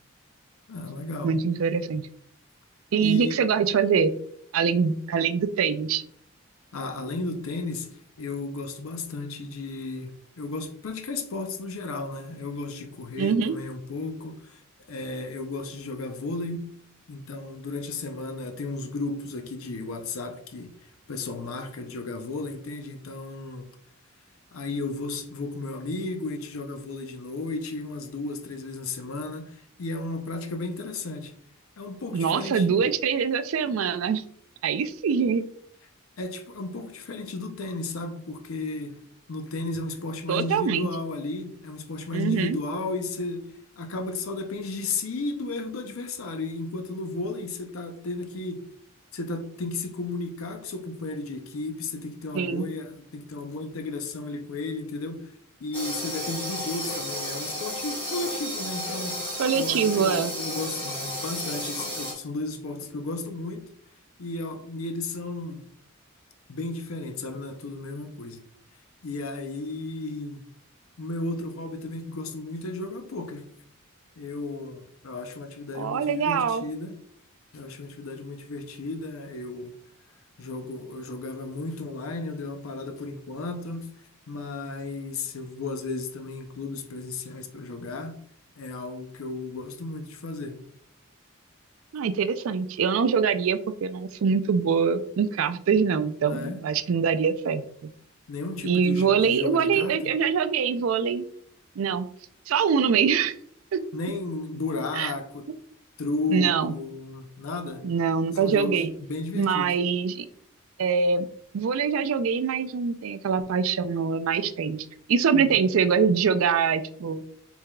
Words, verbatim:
Ah, legal. Muito interessante. E o que que você E gosta de fazer, além, além do tênis? a- além do tênis, eu gosto bastante de. Eu gosto de praticar esportes no geral, né? Eu gosto de correr também Uhum. um pouco. É, eu gosto de jogar vôlei. Então, durante a semana, eu tenho uns grupos aqui de WhatsApp que o pessoal marca de jogar vôlei, entende? Então, aí eu vou, vou com meu amigo, a gente joga vôlei de noite, umas duas, três vezes na semana. E é uma prática bem interessante. É um pouco Nossa, diferente. duas, três vezes a semana. Aí sim, É tipo, é um pouco diferente do tênis, sabe? Porque no tênis é um esporte mais totalmente. individual ali, é um esporte mais Uhum. individual e você acaba que só depende de si e do erro do adversário. E enquanto no vôlei você tá tendo que você tá, tem que se comunicar com seu companheiro de equipe, você tem que ter uma boa, Sim. tem que ter uma boa integração ali com ele, entendeu? E você depende dos outros também. É um esporte coletivo, né? Então, eu acho, Coletivo, é. eu gosto bastante. São dois esportes que eu gosto muito e, ó, e eles são bem diferente, sabe? Não é tudo a mesma coisa. E aí, o meu outro hobby também que eu gosto muito é de jogar pôquer. Eu, eu acho uma atividade Ó, muito legal. divertida. Eu acho uma atividade muito divertida. Eu jogo, eu jogava muito online, eu dei uma parada por enquanto, mas eu vou às vezes também em clubes presenciais para jogar. É algo que eu gosto muito de fazer. Ah, interessante. Eu não jogaria porque eu não sou muito boa com cartas, não. Então, É, acho que não daria certo. nenhum tipo de, E jo- de vôlei, jogo de vôlei, eu carta, eu já joguei vôlei. Não, só Uno mesmo. nem buraco, Não, truco, nada. não, nunca São jogos joguei. bem divertidos. Mas é, vôlei eu já joguei, mas não tem aquela paixão, não. É mais tênis. E sobre tênis, Uhum. você gosta de jogar, tipo.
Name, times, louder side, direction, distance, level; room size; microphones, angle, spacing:
voice 1, 0.7-1.3 3.0-3.4 6.7-14.6 14.9-16.8 17.1-20.8 21.1-23.7 24.5-31.3 31.8-32.9 36.2-39.0 39.3-48.7 49.1-55.3 55.6-63.7 64.2-65.6 66.5-68.4 69.0-70.5 71.0-73.5 74.2-77.0 77.5-79.7 80.4-83.9 84.3-88.2 88.6-90.6 96.2-96.6 98.3-100.1 103.9-105.5 106.0-107.9 108.4-109.7 115.3-115.5, left 3 dB, 75° left, 0.5 m, -34 dB
voice 2, 1.2-2.0 2.9-4.1 4.5-6.0 13.2-13.6 32.1-34.2 34.6-35.4 40.3-40.9 42.1-42.6 52.3-52.7 59.4-60.3 75.8-76.6 91.9-97.9 98.6-101.2 101.8-102.1 102.5-103.3 103.7-103.8 105.0-105.1 106.3-106.7 107.8-108.9 109.3-110.3 110.8-111.2 111.5-117.2, right 6 dB, 70° right, 0.4 m, -24 dB
sound 1, 55.7-62.1, left 1 dB, 10° left, 1.4 m, -33 dB
4.7 x 3.5 x 2.2 m
head